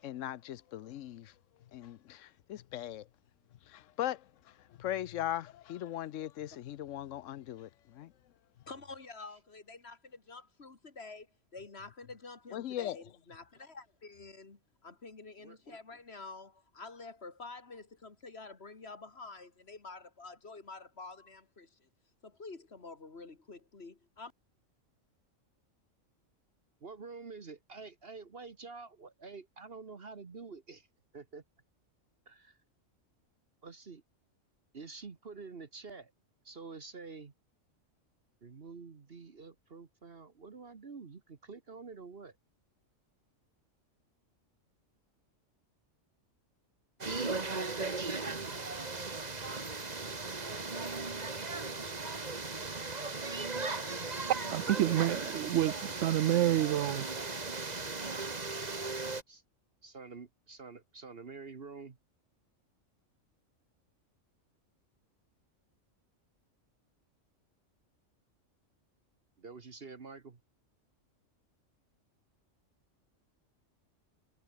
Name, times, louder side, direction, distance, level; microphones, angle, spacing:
voice 1, 0.0-1.3 1.7-3.1 3.6-8.1 12.5-13.0, left 12 dB, 80° left, 1.0 m, -39 dB
voice 2, 8.7-11.3 11.5-21.9 22.2-24.3, left 3 dB, 55° left, 2.4 m, -48 dB
voice 3, 15.4-15.8 26.8-30.9 31.1-31.4 32.3-32.6 33.6-34.0 34.7-36.1 36.4-37.3 38.4-42.4 47.1-48.6 59.3-59.4 59.8-62.0 69.4-70.4, right 4 dB, 50° right, 1.6 m, -48 dB
sound 1, 47.0-59.2, right 3 dB, 35° right, 1.8 m, -37 dB
voice 4, 54.5-57.1, right 13 dB, 70° right, 0.9 m, -28 dB
omnidirectional pair, 1.3 m